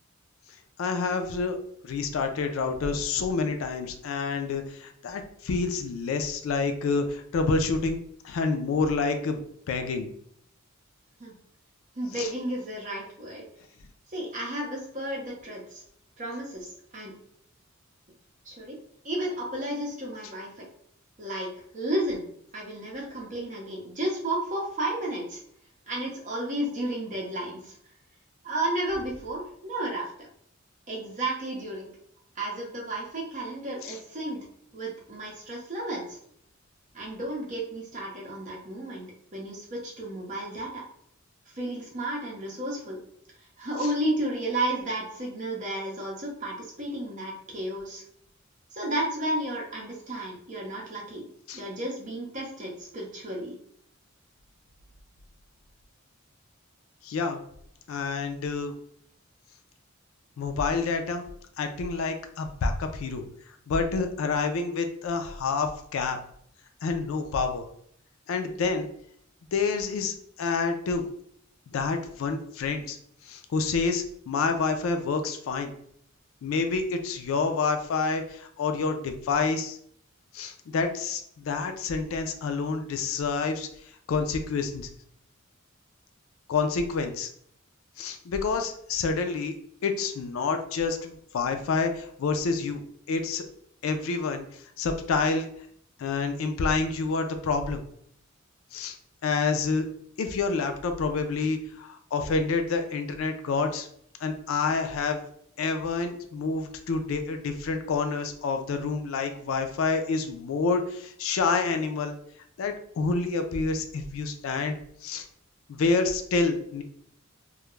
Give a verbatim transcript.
I have uh, restarted routers so many times, and uh, that feels less like uh, troubleshooting and more like uh, begging. Begging is the right word. See, I have whispered the threats, promises, and sorry, even apologizes to my Wi-Fi. Like, listen, I will never complain again. Just work for five minutes, and it's always during deadlines. Uh, never before, never after. Exactly during, as if the Wi-Fi calendar is synced with my stress levels. And don't get me started on that moment when you switch to mobile data, feeling smart and resourceful, only to realize that signal there is also participating in that chaos. So that's when you understand you're not lucky, you're just being tested spiritually. Yeah, and uh, mobile data acting like a backup hero, but uh, arriving with a half cap and no power. And then there's is at uh, that one friends who says my Wi-Fi works fine. Maybe it's your Wi-Fi or your device. That's that sentence alone deserves consequences. Consequence because suddenly it's not just Wi-Fi versus you, it's everyone subtle and implying you are the problem, as uh, if your laptop probably offended the internet gods. And I have even moved to di- different corners of the room like Wi-Fi is more shy animal that only appears if you stand where still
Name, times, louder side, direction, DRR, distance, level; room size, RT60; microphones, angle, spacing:
voice 1, 0.8-1.6 1.8-9.4 9.7-10.1 12.1-12.3 33.8-33.9 51.5-51.6 57.0-57.4 57.9-58.8 60.4-61.3 61.6-63.2 63.7-66.2 66.8-67.7 68.3-68.9 69.5-71.1 71.7-73.0 73.2-75.7 76.4-79.8 80.3-83.7 84.1-84.9 86.5-87.3 88.0-89.5 89.8-92.8 93.1-93.4 93.8-95.5 96.0-97.8 98.7-99.0 99.2-99.9 100.2-103.9 104.2-105.3 105.6-112.2 112.6-115.3 115.7-116.8, left 4 dB, 80° left, 6 dB, 0.4 m, -28 dB
voice 2, 12.0-13.5 14.1-15.8 16.2-17.1 18.5-18.8 19.0-20.7 21.2-22.2 22.5-25.4 25.9-27.7 28.4-30.3 30.9-31.9 32.4-34.4 34.7-36.2 36.9-39.1 39.3-40.9 41.5-43.0 43.6-48.0 48.7-51.3 51.5-53.6, right 1 dB, 40° right, -3 dB, 0.7 m, -32 dB
2.3 x 2.0 x 3.0 m, 0.65 s
head